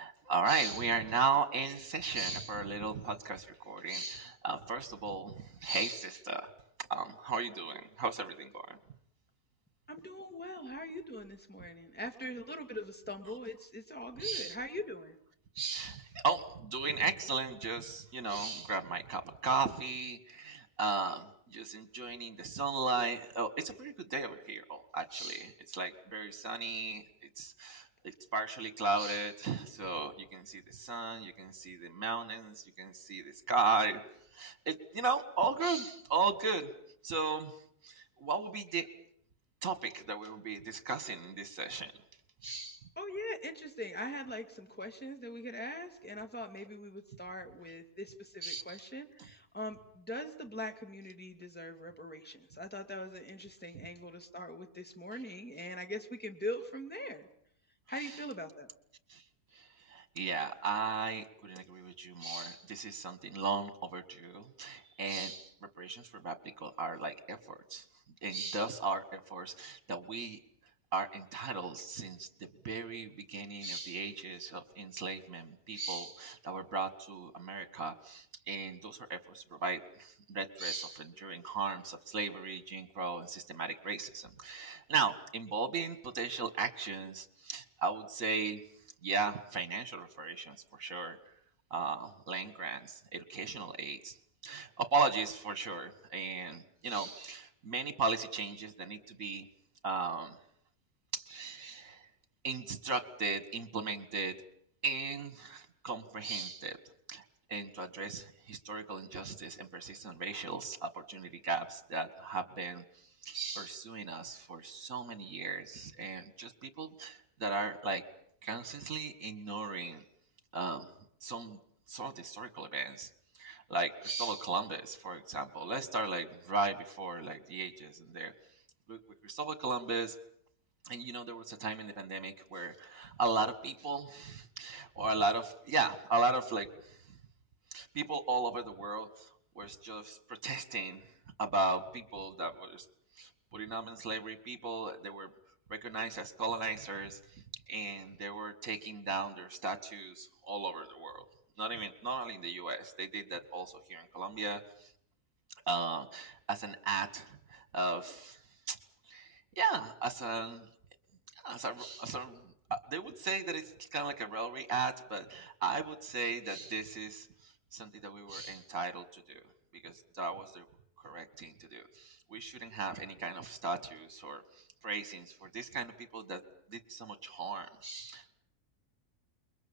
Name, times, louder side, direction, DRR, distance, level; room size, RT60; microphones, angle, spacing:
voice 1, 0.0-6.5 6.9-8.8 14.2-14.6 15.6-27.0 27.4-34.0 34.3-36.7 37.0-37.6 37.8-38.9 39.6-41.9 42.4-42.9 48.4-48.8 49.2-49.3 58.0-58.2 59.1-59.2 59.5-67.9 68.2-70.4 70.9-88.6 89.0-91.2 91.7-94.2 94.4-99.5 99.8-100.4 101.1-102.1 102.4-104.4 104.8-106.8 107.1-107.2 107.5-118.0 118.4-120.0 120.5-120.9 121.2-121.6 121.9-123.1 123.4-128.3 128.9-130.2 130.9-137.2 137.7-139.3 139.6-141.1 141.4-142.9 143.2-145.3 145.7-151.2 151.6-154.9 155.7-158.4 158.7-158.8 159.1-160.7 161.4-169.4 169.7-170.7 171.0-174.4 174.8-176.4 176.7-178.3, right 4 dB, 60° right, 12 dB, 2.2 m, -36 dB
voice 2, 9.9-15.2 43.0-57.3 57.9-58.7, left 1 dB, 5° left, 5 dB, 2.2 m, -42 dB
28.5 x 23.0 x 7.2 m, 0.67 s
omnidirectional pair, 1.6 m